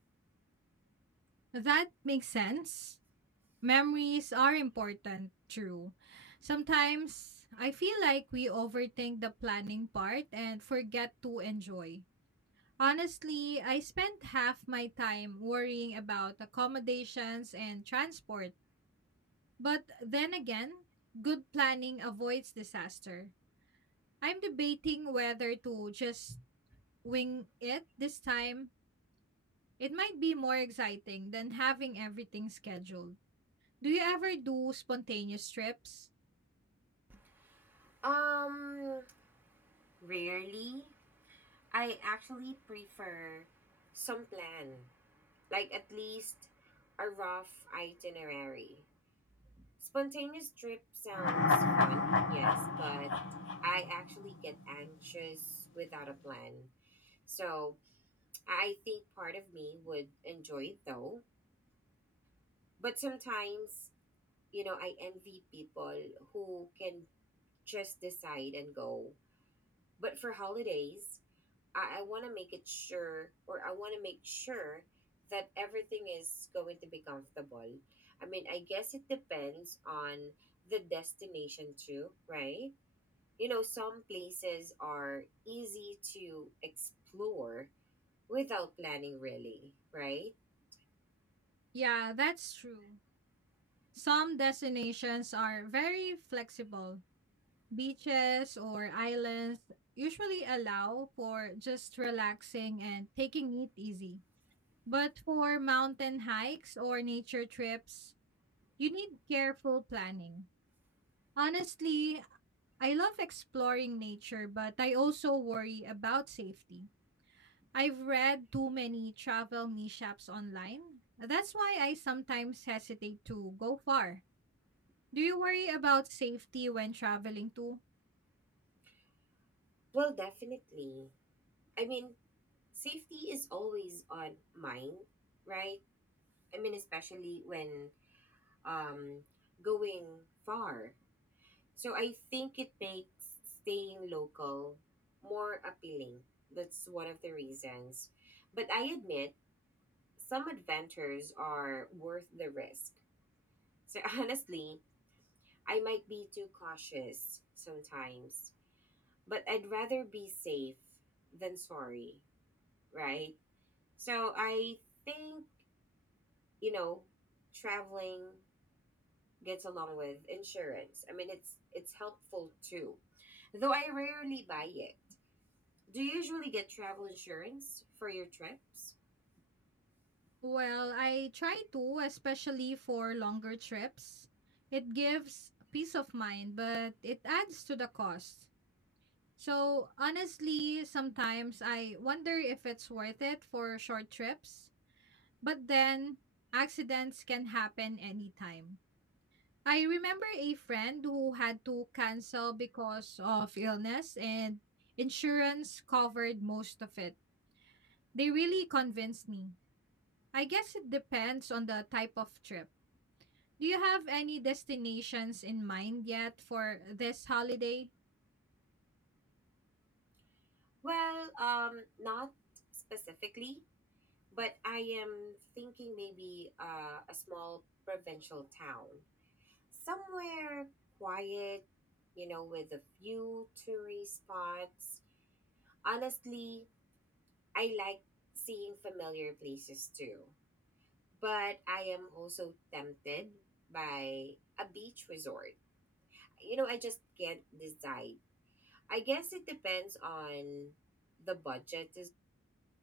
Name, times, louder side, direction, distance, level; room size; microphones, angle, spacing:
voice 1, 1.5-2.9 3.6-12.0 12.8-18.5 19.6-20.8 21.1-23.3 24.2-26.3 27.0-28.7 29.8-33.2 33.8-36.1 91.7-93.0 94.0-97.0 97.7-99.6 100.0-104.2 104.9-108.1 108.8-110.5 111.4-112.3 112.8-116.9 117.7-124.2 125.1-127.8 180.4-184.2 184.7-185.5 185.7-188.3 189.4-194.6 195.4-196.2 196.5-198.8 199.7-204.6 205.0-207.1 208.1-209.5 210.3-212.7 213.6-217.9, right 4 dB, 50° right, 0.6 m, -35 dB
voice 2, 37.1-39.3 40.0-43.5 43.9-44.9 45.5-46.3 46.6-48.8 49.6-49.7 49.9-53.1 53.6-57.8 58.5-61.2 62.8-63.7 64.5-67.1 67.7-69.1 70.0-71.0 71.7-74.8 75.3-80.3 80.7-82.7 83.4-87.7 88.3-90.3 129.9-131.1 131.8-132.1 132.8-135.0 135.5-135.8 136.5-137.9 138.6-139.2 139.6-140.9 141.4-143.1 143.7-144.8 145.2-146.2 146.5-149.3 150.3-152.8 153.9-154.8 155.7-158.3 159.3-160.7 161.3-162.2 162.9-163.3 164.0-164.8 165.1-165.4 166.6-167.1 167.5-168.4 169.4-171.4 171.7-174.9 175.9-178.9 220.8-222.3 222.9-223.6 224.3-227.6 227.9-229.0 229.9-230.7 231.0-231.6 232.2-234.7 235.8-236.7 237.5-238.0 238.5-240.3 241.2-243.4 243.7-245.5 246.1-248.2 248.6-250.7 251.2-252.1, right 1 dB, 10° right, 0.8 m, -41 dB
sound 1, 51.1-54.5 54.8-54.9, left 3 dB, 60° left, 1.0 m, -32 dB
3.5 x 2.6 x 4.1 m
head